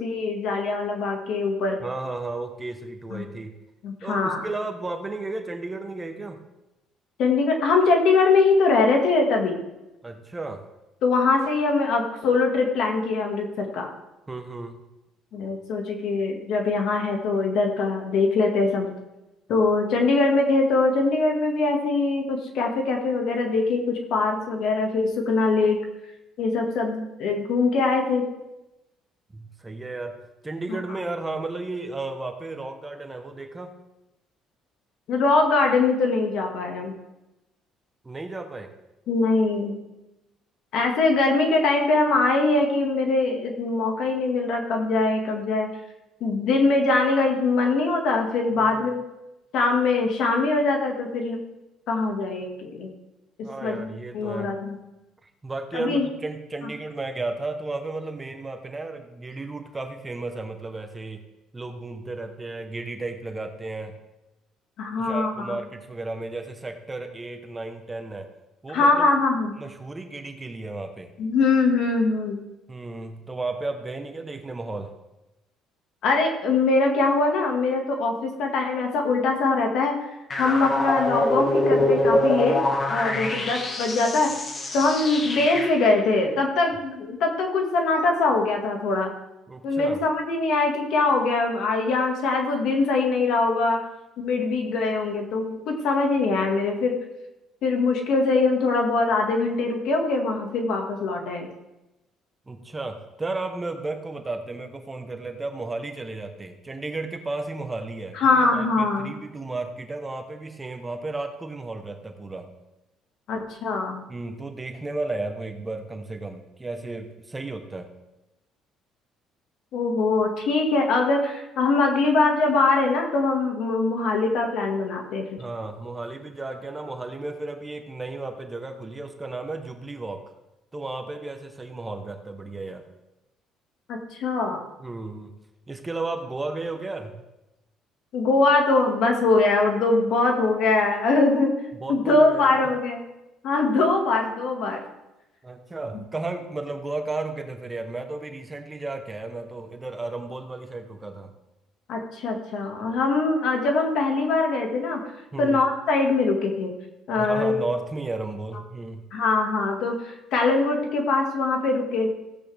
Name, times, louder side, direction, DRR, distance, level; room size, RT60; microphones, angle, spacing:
voice 1, 0.0-1.8 3.1-3.3 3.8-4.5 7.2-9.6 11.0-13.9 15.3-18.9 19.5-25.8 26.4-28.2 30.7-30.8 35.1-36.9 39.1-39.8 40.7-45.7 46.2-49.0 49.5-51.4 51.9-52.9 53.6-53.9 54.1-54.8 55.7-56.1 64.8-65.6 68.7-69.5 71.2-72.4 76.0-80.0 80.4-82.6 82.9-84.3 84.7-89.1 89.6-93.8 94.2-96.9 97.6-101.5 108.2-109.1 113.3-114.0 119.7-125.4 133.9-134.6 138.1-141.5 141.9-143.0 143.4-144.8 151.9-155.0 155.4-156.7 157.1-157.6 159.1-162.1, left 3 dB, 70° left, 3 dB, 2.0 m, -22 dB
voice 2, 1.8-3.5 4.0-6.4 10.0-10.7 14.3-14.8 29.3-30.2 30.4-33.8 38.0-38.7 48.6-48.9 53.4-54.5 55.4-61.2 61.5-63.9 64.9-68.3 68.6-69.0 69.6-71.1 72.7-74.9 83.1-83.5 89.5-90.0 102.5-112.5 114.1-117.9 125.4-130.2 130.7-132.8 134.8-135.3 135.7-137.2 141.8-142.5 145.4-151.3 155.3-155.6 157.1-159.1, right 2 dB, 20° right, 5 dB, 1.2 m, -33 dB
sound 1, 80.3-86.0, left 1 dB, 30° left, 1.5 m, -24 dB
15.5 x 8.3 x 3.6 m, 0.97 s
cardioid pair, 100°, 0 cm